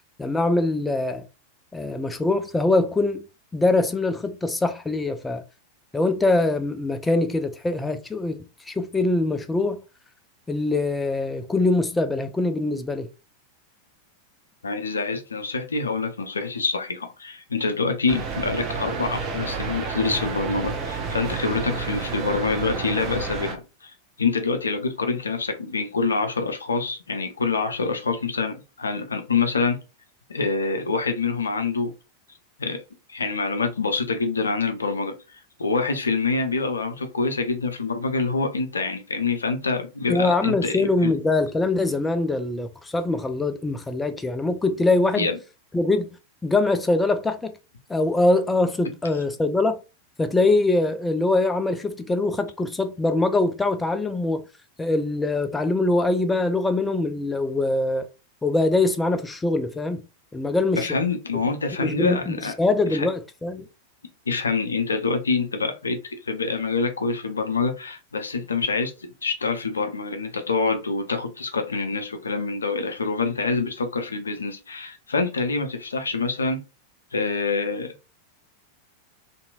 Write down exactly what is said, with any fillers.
لما اعمل آه، آه، مشروع، فهو يكون ده راسم لي الخطه الصح ليا. فلو انت مكاني كده تح- هتشوف تشوف ايه المشروع اللي يكون له مستقبل، هيكون إيه بالنسبه لي؟ يعني إذا عايزت نصيحتي هقول لك نصيحتي الصحيحة. أنت دلوقتي بقالك أربع أو خمس سنين بتدرس في البرمجة، فأنت خبرتك في في البرمجة دلوقتي لا بأس بها. أنت دلوقتي لو جيت قارنت نفسك بين كل عشر أشخاص، يعني كل عشر أشخاص مثلا هن- هنقول مثلا آه، واحد منهم عنده آه، يعني معلومات بسيطة جدا عن البرمجة، وواحد في المية بيبقى معلوماته كويسة جدا في البرمجة اللي هو أنت، يعني فاهمني، فأنت يا بيبقى عم أنت إيه شيلهم، ده الكلام ده زمان، ده الكورسات ما خلت ما خلتش. يعني ممكن تلاقي واحد يا خريج جامعة صيدلة بتاعتك، او أو- اقصد آه، صيدلة، فتلاقيه آه، اللي هو ايه عمل شيفت كارير وخد كورسات برمجة وبتاع وتعلم، وتعلم اللي هو اي بقى لغة منهم، ال- و- وبقى دايس معانا في الشغل. فاهم؟ المجال مش افهم، ما هو أنت مش فهمني بال- بقى مش أنا شهادة افهم. دلوقتي. فاهم؟ افهمني، انت دلوقتي انت بقى بقيت بقى مجالك كويس في البرمجة، بس انت مش عايز تشتغل في البرمجة ان انت تقعد وتاخد تاسكات من الناس وكلام من ده والى اخره، فانت عايز بتفكر في البيزنس. فانت ليه ما تفتحش مثلا آه،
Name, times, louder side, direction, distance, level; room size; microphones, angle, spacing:
voice 1, 0.2-1.2 1.7-3.3 3.5-5.4 5.9-8.4 8.7-9.8 10.5-13.1 40.1-45.3 45.7-46.1 46.4-47.5 47.9-49.8 50.2-54.4 54.8-58.1 58.4-60.0 60.3-60.9 61.8-63.6, left 2 dB, 10° left, 0.3 m, -23 dB
voice 2, 14.6-29.8 30.3-31.9 32.6-32.8 33.1-41.1 45.2-45.3 60.8-62.5 62.9-63.1 64.3-68.9 69.2-76.6 77.1-77.9, left 4 dB, 75° left, 0.5 m, -26 dB
sound 1, 18.1-23.5, right 4 dB, 35° right, 0.7 m, -30 dB
2.9 x 2.6 x 2.3 m
figure-of-eight pair, 90°, 0 cm